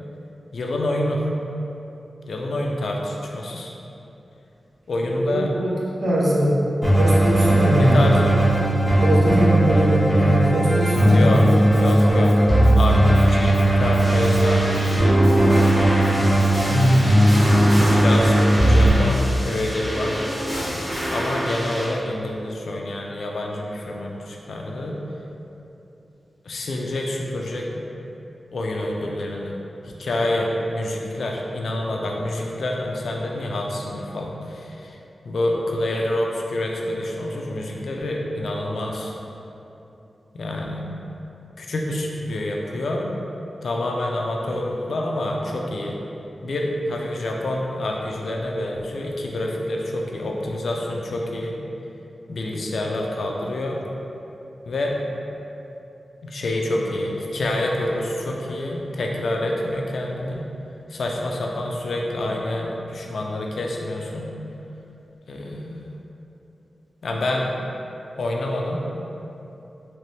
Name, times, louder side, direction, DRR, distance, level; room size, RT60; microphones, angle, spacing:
voice 1, 0.5-1.3 2.3-3.7 4.9-5.5 7.7-8.3 11.1-11.4 11.8-12.3 12.7-15.2 17.9-18.4 18.6-20.2 21.1-25.0 26.5-27.9 28.5-29.6 29.8-35.0 35.2-39.1 40.3-40.9 41.6-43.1 43.6-46.0 46.4-51.6 52.3-53.8 54.6-54.9 56.2-60.4 60.9-64.4 65.3-66.0 67.0-67.5 68.2-68.9, left 1 dB, 70° left, 0 dB, 0.4 m, -27 dB
voice 2, 5.3-5.7 6.0-6.6 7.0-8.0 9.0-11.4 16.7-17.1, equal, 55° right, -6 dB, 0.7 m, -21 dB
Keyboard (musical), 6.8-18.9, right 1 dB, 5° right, 0.8 m, -17 dB
sound 1, 14.0-21.9, equal, 15° left, 1.2 m, -26 dB
3.3 x 2.9 x 2.8 m, 2.9 s
wide cardioid pair, 155°, 0 cm